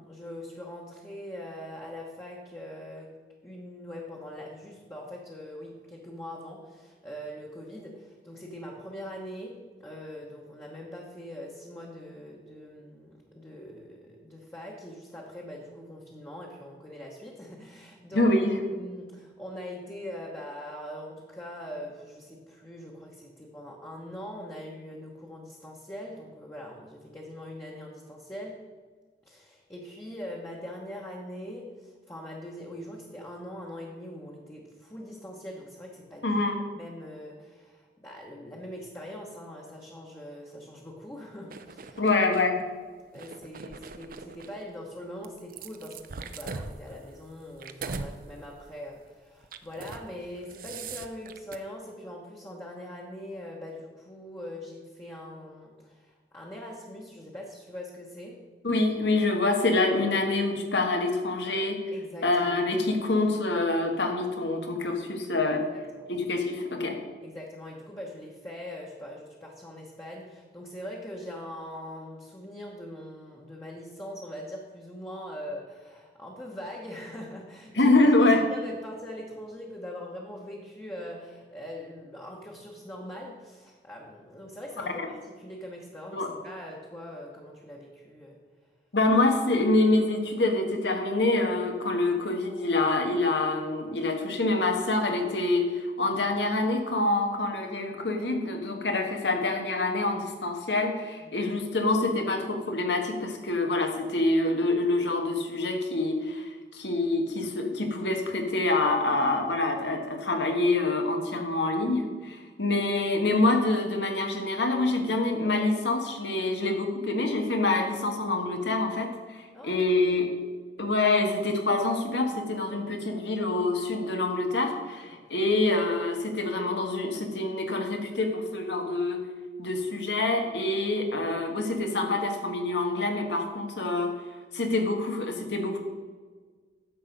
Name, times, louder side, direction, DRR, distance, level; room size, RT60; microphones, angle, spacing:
voice 1, 0.0-3.1 3.4-18.3 18.7-28.5 29.2-36.4 36.8-42.0 43.1-58.4 61.9-62.6 65.7-66.0 67.2-77.9 78.3-88.4 101.3-101.4 119.5-119.8 125.1-125.3, left 1 dB, 15° left, -3 dB, 1.1 m, -42 dB
voice 2, 18.1-18.6 36.2-36.6 42.0-42.6 58.6-61.8 62.2-65.6 66.1-67.0 77.7-78.4 86.1-86.3 88.9-120.3 120.8-129.2 129.6-134.1 134.5-135.8, left 2 dB, 80° left, 4 dB, 1.5 m, -26 dB
sound 1, 41.5-42.5 43.1-44.6 45.2-48.1 48.6-48.8 49.4-50.1 50.4-51.6, right 4 dB, 55° right, 0.6 m, -40 dB
10.0 x 7.1 x 5.2 m, 1.5 s
head